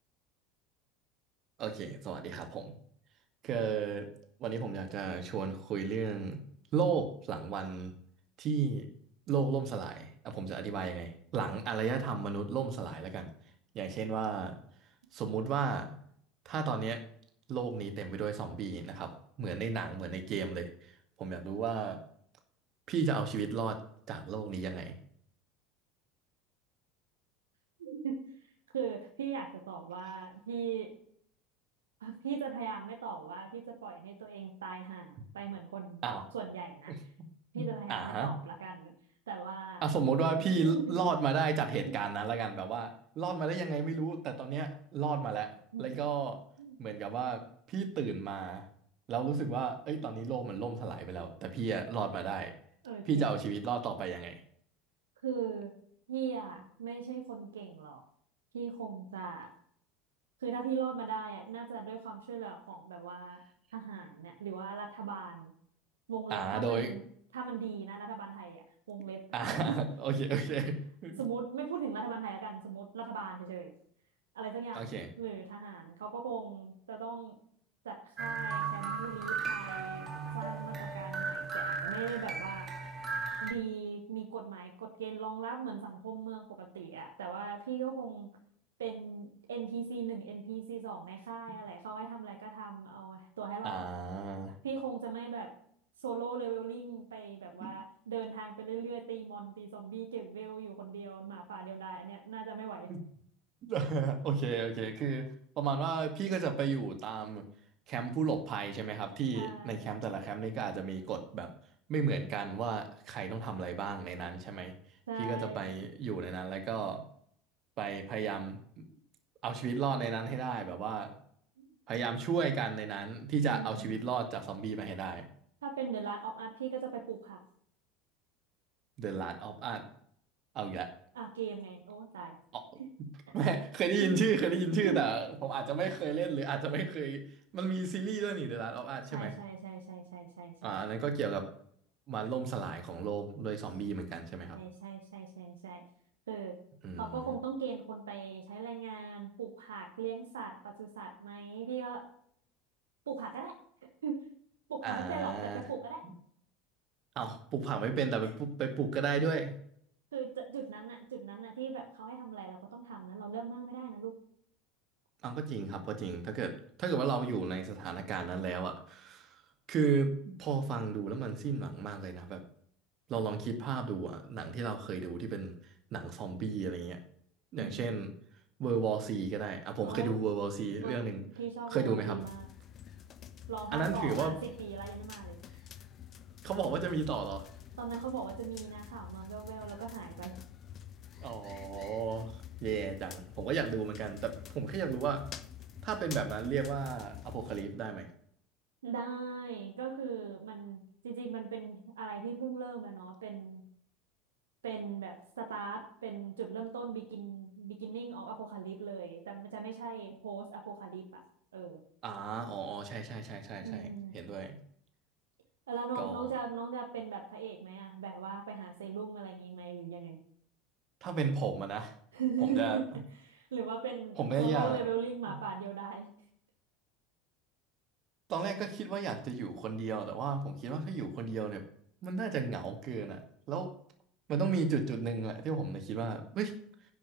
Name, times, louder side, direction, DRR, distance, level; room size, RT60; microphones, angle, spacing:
voice 1, 1.6-2.8 3.4-4.1 4.4-6.4 6.7-7.9 8.4-8.9 9.3-13.3 13.7-14.6 15.1-16.0 16.5-17.0 17.5-20.7 21.2-22.0 22.9-23.8 24.1-24.9 36.0-36.2 36.9-37.0 37.5-38.3 39.8-46.4 46.8-47.4 47.7-48.6 49.1-52.5 53.1-54.4 66.3-66.9 69.3-71.2 74.7-75.1 93.6-94.6 97.6-97.7 102.9-103.0 103.6-107.4 107.9-111.5 111.9-114.7 115.2-117.0 117.8-118.6 119.4-121.1 121.9-125.3 129.0-129.9 130.5-130.9 132.5-132.6 133.3-137.3 137.5-139.3 140.6-141.5 142.1-144.6 146.8-147.3 154.8-155.6 157.2-159.5 165.2-169.3 169.7-172.4 173.1-175.5 175.9-177.0 177.5-178.1 178.6-181.2 181.7-182.2 183.7-184.4 186.4-187.4 191.2-192.3 192.6-195.3 195.8-198.1 212.0-213.9 214.1-214.6 216.0-216.3 221.0-221.9 222.4-222.8 224.2-224.8 228.3-231.6 232.0-233.2 233.5-233.7 234.3-236.5, right 5 dB, 45° right, 6 dB, 1.9 m, -34 dB
voice 2, 27.8-28.2 28.7-30.9 32.0-36.0 36.3-36.9 37.5-38.9 39.3-39.8 40.4-40.9 41.9-42.0 45.7-46.0 46.6-46.8 52.8-53.4 55.2-55.7 56.1-58.0 58.5-59.5 60.4-63.4 63.7-65.5 66.1-67.0 67.3-69.8 71.2-73.7 74.3-77.3 77.8-80.1 80.3-82.7 83.4-88.3 88.8-93.8 94.6-95.5 96.0-102.9 109.3-109.9 115.1-115.7 121.6-122.1 123.4-124.0 125.6-127.4 131.1-132.4 132.8-132.9 133.3-133.4 134.0-134.2 134.8-135.1 139.1-140.8 144.5-145.8 146.3-146.5 147.0-152.0 153.1-153.5 153.8-154.2 154.7-156.0 160.1-164.1 177.5-177.9 179.8-180.1 180.8-182.5 183.5-185.6 187.8-190.4 198.8-203.6 204.6-211.1 211.5-211.8 213.6-214.2 215.7-220.2 222.1-222.8 223.2-226.1, right 7 dB, 75° right, 4 dB, 1.3 m, -39 dB
sound 1, 78.2-83.5, right 5 dB, 30° right, 2.2 m, -36 dB
sound 2, 182.2-197.6, left 10 dB, 40° left, 0.9 m, -49 dB
10.5 x 6.0 x 6.8 m, 0.62 s
figure-of-eight pair, 70°, 0 cm